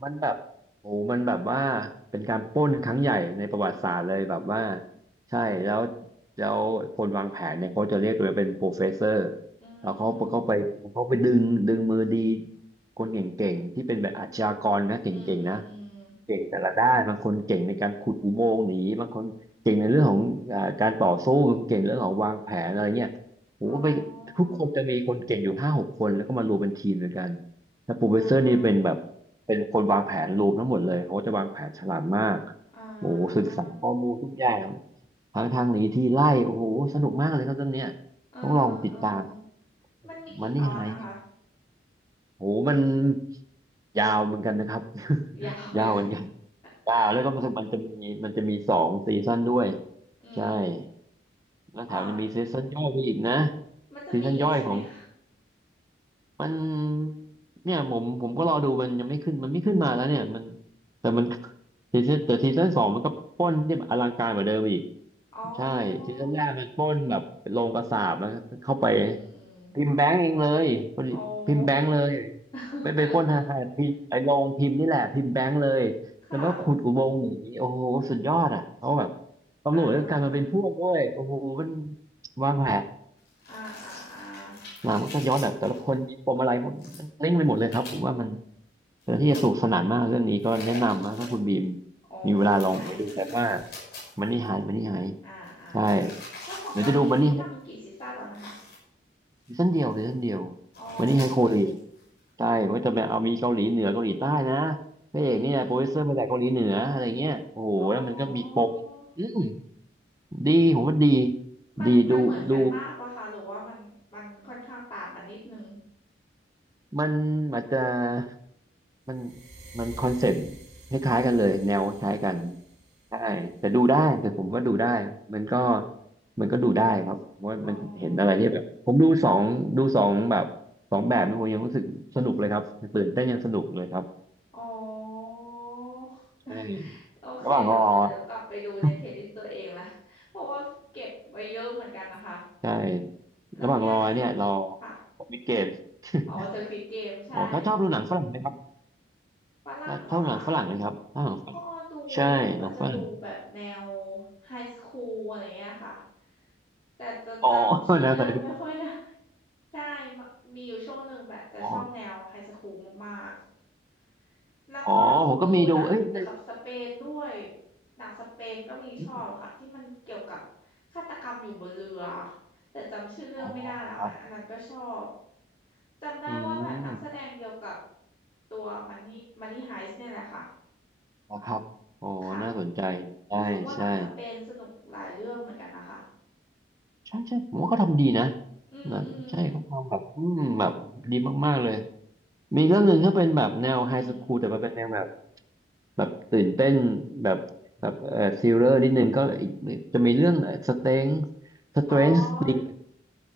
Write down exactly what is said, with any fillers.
มันแบบโอ้มันแบบว่าเป็นการปล้นครั้งใหญ่ในประวัติศาสตร์เลยแบบว่าใช่แล้วแล้วคนวางแผนเนี่ยเขาจะเรียกตัวเองเป็นโปรเฟสเซอร์อืแล้วเขาเขาไปมเขาไปดึงดึงมือดีคนเก่งๆที่เป็นแบบอาชญากรนะอืเก่งๆนะมเก่งแต่ละด้านบางคนเก่งในการขุดอุโมงค์หนีบางคนเก่งในเรื่องของอ่าการต่อสู้เก่งเรื่องของวางแผนอะไรเงี้ยโอ้อ๋ไปอทุกคนจะมีคนเก่งอยู่ห้าหกคนแล้วก็มารวมเป็นทีมด้วยกัน แต่โปรเฟสเซอร์นี่เป็นแบบเป็นคนวางแผนรวมทั้งหมดเลยเขาจะวางแผนฉลาดมากอ่โอ้โหาศึกษาข้อมูลทุกอย่างทั้งทางหนีทีไล่โอ้โหสนุกมากเลยครับเรื่องเนี้ยเอต้องลองติดตามอมันมีกี่ตมันนี่ไงอนนะคะโอ้โหมันยาวเหมือนกันนะครับ ยาว ยาเลย วเหมือนกันยาวแล้วก็มันมันจะมีมันจะมีสองซีซั่นด้วยอืใช่มแล้วแถมยังมีซีซั่นย่อยไปอีกนะมันจะซีซั่นมีอีย่อยของ กใช่ไหมคะมันเนี่ยผมผมก็รอดูมันยังไม่ขึ้นมันไม่ขึ้นมาแล้วเนี่ยมันแต่มันซีซั่นแต่ซีซั่นสองมันก็ปล้นที่อลังการกว่าเดิมอีกอ๋ใช่ซีอซั่นแรกมันปล้นแบบโรงกษาปนะเข้าไปอืพิมพ์มแบงก์เองเลยอ๋พิมพ์แบงอ ก์เลยไม่ไปปล้นธนาคารพิมพ์ไอ้โรงพิมพ์นี่แหละพิมพ์แบงก์เลยแล้วค่ะก็ขุดอุโมงค์หนีโอ้โหสุดยอดอ่ะเขาแบบตำรอ่วจก็กลายมาเป็นพวกด้วยโอ้โหมันวางแผน อ่าอ่าอ่าหนังมันก็ย้อนแบบแต่ละคนมีปมอะไรมันเล่งไปหมดเลยครับผมว่ามันเป็นที่จะสนุกสนานมากเรื่องนี้ก็แนะนำนะถ้าคุณบีมอ๋อมีเวลาลองไปดูแต่ว่ามันนี่หายมันนี่หายอ่าอ่าใช่แล้วของเดี๋ยวจะดูมันนี่มันนี่ทำกี่ซีซั่นแล้วนะคะซีซั่นเดียวซีซั่นเดียวอ๋มันนี่ไฮโคอ เรียใช่มันก็จะแบบเอามีเกาหลีเหนือเกาหลีใต้นะพระเอกเนี่ยโปรดิวเซอร์มาจากเกาหลีเหนืออะไรเงี้ยโอ้โหอ๋แล้วมันก็มีอปมอืมดีผมว่าดีมันดีดูมันเหมือนดู กันมากปะคะหรือว่ามันมันค่อนข้างต่างกันนิดนึงมันอาจจะมันมันคอนเซ็ปต์คล้ายๆกันเลยแนวคล้ายกันใช่แต่ดูได้แต่ผมก็ดูได้มันก็มันก็ดูได้ครับเพราะว่าอ๋อมันเห็นอะไรที่แบบผมดูสองดูสองแบบสองแบบนี่ผมยังรู้สึกสนุกเลยครับตื่นเต้นยังสนุกเลยครับอ๋อใช่โอเคระหว่างรอเดี๋ยวเดี๋ยวกลับไปดูในเพลย์ลิสต์ตัวเองละเพราะว่าเก็บไว้เยอะเหมือนกันนะคะใช่ระหว่างรอแล้วเนี่ยเนี่ยรอค่ะมิดเกม อ๋อเดอะควิดเกม อ๋อใช่ถ้าชอบดูหนังฝรั่งไหมครับฝรั่ถ้างชอบหนังเหรอคะฝรั่งไหมครับถ้าหนังฝรั่งก็ดูใช่หนังฝรั่ง จะดูแบบแนวไฮสคูลอะไรเงี้ยค่ะ แต่จะอ๋อ จำ ชื่อเรื่องแนวไหนไม่ค่อยได้ได้มมีอยู่ช่วงหนึ่งแบบจะอ๋อชอบแนวไฮสคูลมากๆแล้วอ๋อก็ผมก็ดูหนังมีดูเอ้ยเกี่ยวกับสเปนด้วยหนังสเปนก็มีชอบค่ะที่มันเกี่ยวกับฆาตกรรมอยู่บนเรือแต่จำชื่อเรื่อ๋อองไม่ได้แล้วครับอันนั้นก็ชอบจำได้อืว่าแบบนักแสมดงเดียวกับตัวมันนี่มันนี่ไฮส์เนี่ยแหละค่ะนะครับอ๋อค่ะน่าสนใจใช่รู้สึกว่าหใช่นังสเปนสนุกหลายเรื่องเหมือนกันนะคะใช่ใช่ผมว่าเขาทำดีนะอืมนะอืมใช่เขาทำแบบอืมแบบดีมากๆเลยมีเรื่องหนึ่งถ้าเป็นแบบแนวไฮสคูลแต่มันเป็นแนวแบบแบบตื่นเต้นแบบแบบเอ่อทริลเลอร์นิดนึงก็อีกจะมีเรื่องสเตงสเตรอ๋อนจ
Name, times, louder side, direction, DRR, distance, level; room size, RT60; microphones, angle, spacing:
voice 1, 0.0-0.4 0.8-4.8 5.3-5.9 6.4-9.4 9.8-12.5 13.0-15.6 16.3-19.4 19.7-23.1 23.6-24.0 24.4-27.4 27.9-29.0 29.5-32.4 33.0-34.8 35.3-37.9 38.4-39.3 40.4-41.0 42.4-43.2 43.9-46.3 46.9-49.8 50.4-50.8 51.7-53.6 54.1-54.8 56.4-57.3 57.6-60.6 61.0-61.4 61.9-63.1 63.4-64.8 65.6-69.2 69.7-71.2 71.5-72.4 72.8-76.0 76.3-79.1 79.6-81.9 82.4-82.8 84.8-88.4 89.1-91.8 92.2-93.6 94.2-95.1 95.7-96.1 96.8-97.4 99.5-100.5 101.0-101.8 102.4-104.8 105.1-108.7 109.2-109.6 110.3-111.3 111.8-112.8 116.9-118.3 119.1-119.3 119.7-120.6 120.9-122.5 123.1-125.8 126.4-130.5 130.9-134.0 136.5-136.9 137.4-138.1 138.8-139.0 142.6-143.1 143.6-144.8 145.5-145.7 146.0-146.4 147.4-148.5 149.9-151.5 152.1-153.0 157.4-158.4 161.6-161.8 164.8-166.3 169.0-169.1 173.4-173.7 174.0-174.1 176.3-177.0 181.3-181.6 182.0-184.1 187.1-188.4 188.8-189.1 189.3-191.9 192.5-195.1 196.0-197.4 197.8-201.3 201.7-202.6, right 1 dB, 20° right, 10 dB, 0.8 m, -25 dB
voice 2, 9.6-10.3 15.1-16.1 23.6-24.6 28.1-28.6 32.8-33.7 38.3-39.4 40.0-41.2 45.3-46.0 46.8-47.1 50.2-50.7 51.9-52.2 53.9-55.0 65.3-66.3 68.8-69.8 71.1-71.8 72.5-73.4 76.3-76.6 79.7-80.5 83.5-84.6 92.1-93.1 95.2-95.9 96.5-98.6 100.8-101.4 105.2-105.7 107.8-109.1 111.8-115.8 121.8-122.4 127.6-128.3 134.5-142.4 143.5-144.2 144.8-145.0 146.3-147.7 149.6-150.5 151.5-156.0 157.0-159.1 159.7-163.3 164.7-165.1 165.4-166.2 166.6-167.5 168.0-170.4 170.9-172.3 172.7-175.1 176.0-177.7 178.5-180.5 182.2-182.5 183.3-186.0 188.7-189.6 193.9-194.3 201.9-202.5, equal, 30° left, -8 dB, 4.3 m, -39 dB
sound 1, 83.3-86.0 86.8-87.0 87.5-87.9 89.0-89.4 90.4-91.4 92.4-94.5 95.4-97.3 97.9-98.1 98.3-98.8 99.5-99.6 99.8-100.3 100.7-102.3, left 2 dB, 65° left, 6.3 m, -43 dB
sound 2, 119.1-124.1, right 1 dB, 70° right, 3.4 m, -48 dB
14.5 x 7.9 x 4.8 m, 0.71 s
head